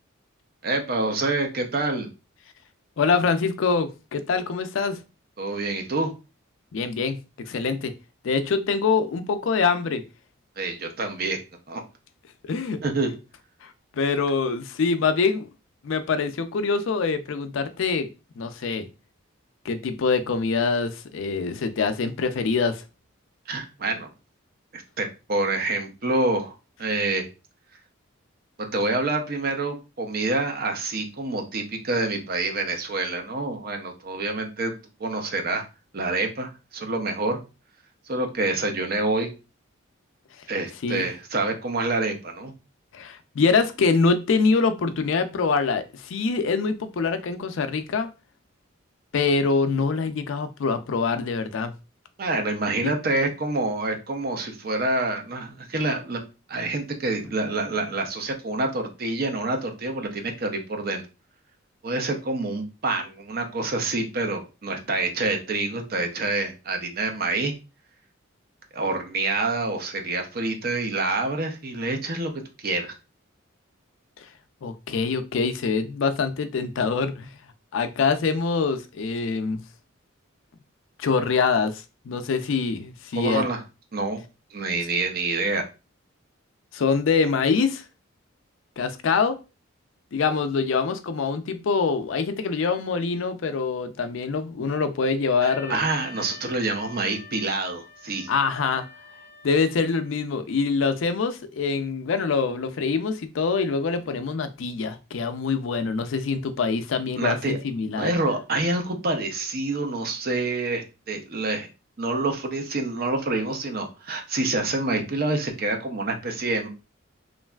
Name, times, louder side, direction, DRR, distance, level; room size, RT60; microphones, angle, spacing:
voice 1, 0.6-2.1 5.4-6.1 10.6-11.4 11.7-11.8 12.8-13.1 23.5-24.1 24.7-27.3 28.7-34.7 35.0-35.6 35.9-37.4 38.1-39.3 40.5-42.5 52.2-56.2 56.5-61.0 61.8-67.5 68.7-72.3 72.6-72.9 83.2-83.6 83.9-84.2 84.5-85.7 95.4-98.3 107.2-107.6 108.0-111.7 112.0-116.7, right 2 dB, 45° right, 4 dB, 0.5 m, -27 dB
voice 2, 3.0-5.0 6.7-7.2 7.5-7.9 8.2-10.0 12.4-12.8 13.6-13.7 14.0-15.5 15.8-18.1 18.4-18.9 19.7-22.8 40.8-41.1 42.9-48.1 49.1-51.7 52.8-52.9 74.6-77.3 77.7-79.6 81.0-83.5 86.7-87.8 88.8-89.4 90.1-95.8 98.3-98.9 99.4-108.1, left 4 dB, 70° left, 10 dB, 0.4 m, -24 dB
Wind instrument woodwind instrument, 95.5-100.3, left 4 dB, 25° right, 0.9 m, -45 dB
3.2 x 2.4 x 2.3 m, 0.29 s
head